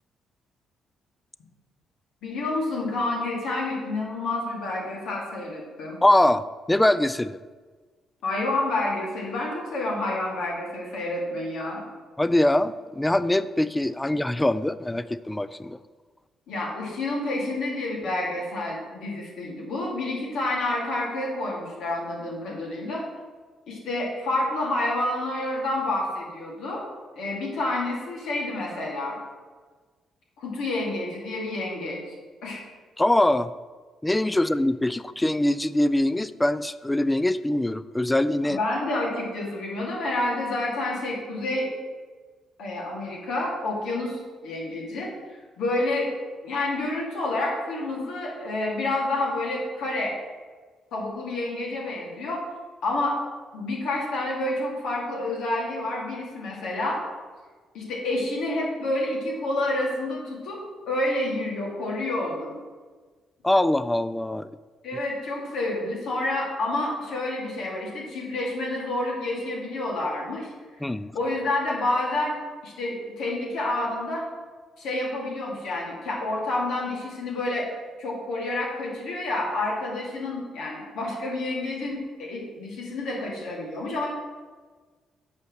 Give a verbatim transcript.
Biliyor musun Kaan geçen gün inanılmaz bir belgesel seyrettim. Aa, ne belgeseli? Hayvan belgeseli. Ben çok seviyorum hayvan belgeseli seyretmeyi ya. Hadi ya. Ne, ne peki hangi hayvandı? Merak ettim bak şimdi. Ya Işığın Peşinde diye bir belgesel dizisiydi bu. Bir iki tane arka arkaya koymuşlar anladığım kadarıyla. İşte farklı hayvanlardan bahsediyordu. Ee, bir tanesi şeydi mesela. Kutu yengeci diye bir yengeç. Aa, neymiş özelliği peki? Kutu yengeci diye bir yengeç. Ben hiç öyle bir yengeç bilmiyorum. Özelliği ne? Ben de açıkçası bilmiyordum. Herhalde zaten şey Kuzey e, Amerika okyanus yengeci. Böyle yani görüntü olarak kırmızı e, biraz daha böyle kare kabuklu bir yengece benziyor. Ama birkaç tane böyle çok farklı özelliği var. Birisi mesela işte eşini hep böyle iki kolu arasında tutup öyle yürüyor, koruyor onu. Allah Allah. Evet çok sevimli. Sonra ama şöyle bir şey var işte çiftleşmede zorluk yaşayabiliyorlarmış. Hmm. O yüzden de bazen işte tehlike anında şey yapabiliyormuş yani ke- ortamdan dişisini böyle çok koruyarak kaçırıyor ya arkadaşının yani başka bir yengecin e, dişisini de kaçırabiliyormuş ama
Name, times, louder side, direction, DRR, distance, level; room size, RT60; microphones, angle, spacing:
voice 1, 2.2-6.0 8.2-11.8 16.5-23.0 23.7-26.8 27.2-29.2 30.4-32.0 32.4-32.6 38.5-41.7 42.6-45.1 45.6-46.1 46.4-50.1 50.9-52.4 52.8-53.2 53.5-57.0 57.7-60.6 60.9-62.5 64.8-70.5 71.1-72.4 72.6-74.2 74.8-77.7 78.0-84.1, left 2 dB, 80° left, -3 dB, 2.4 m, -29 dB
voice 2, 6.0-7.4 12.2-15.8 33.0-33.5 34.0-38.6 63.4-64.5 70.8-71.1, left 1 dB, 10° left, 15 dB, 0.3 m, -23 dB
6.5 x 5.5 x 6.5 m, 1.4 s
cardioid pair, 90°, 0 cm